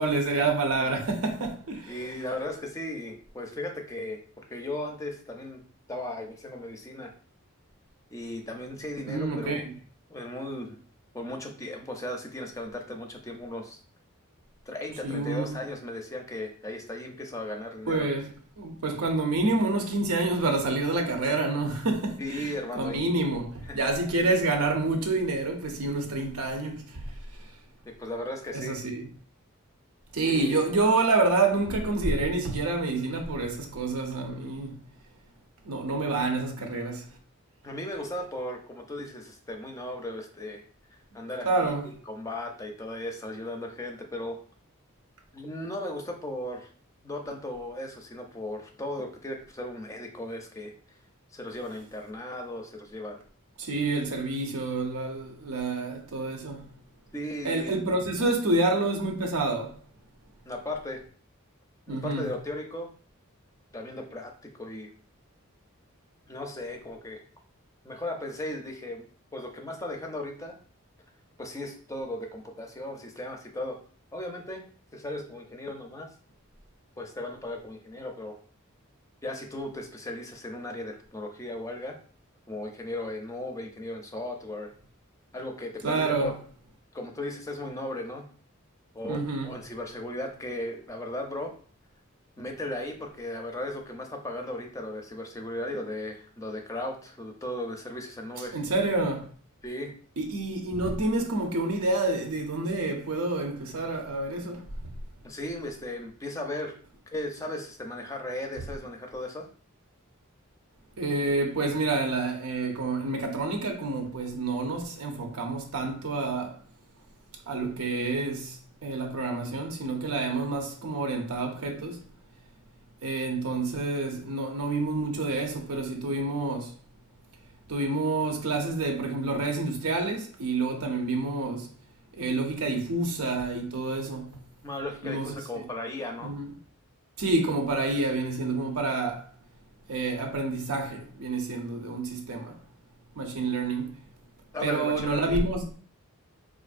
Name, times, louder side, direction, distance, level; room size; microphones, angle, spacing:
voice 1, 0.0-1.9 9.1-9.7 15.0-15.6 17.9-27.0 28.5-29.1 30.1-34.8 35.6-37.0 41.4-41.9 53.6-56.7 57.4-59.8 61.9-62.3 85.8-86.4 89.0-89.5 98.5-99.3 100.2-104.9 111.0-116.6 117.5-122.0 123.0-126.7 127.7-131.7 132.2-134.3 135.0-135.7 136.2-136.5 137.2-139.3 139.9-142.6 143.2-143.9 144.6-145.7, right 3 dB, 85° right, 0.7 m, -28 dB
voice 2, 1.9-5.6 5.9-7.1 8.1-9.6 10.1-10.8 11.1-13.8 14.7-18.1 22.2-23.1 23.7-23.9 27.9-28.8 30.3-30.6 37.6-40.6 41.1-41.7 42.1-44.4 45.3-46.7 47.0-50.7 51.3-53.2 57.1-57.8 60.5-61.0 61.9-62.9 63.7-64.9 66.3-67.2 67.8-69.1 69.3-70.6 71.4-73.8 74.1-74.6 74.9-76.1 77.0-78.4 79.2-82.0 82.5-84.7 85.3-86.4 86.9-88.3 88.9-91.5 92.4-98.6 99.6-99.9 105.2-106.7 107.1-109.5 134.6-136.3 144.5-145.4, left 1 dB, 15° left, 0.5 m, -36 dB
4.3 x 2.5 x 2.5 m
head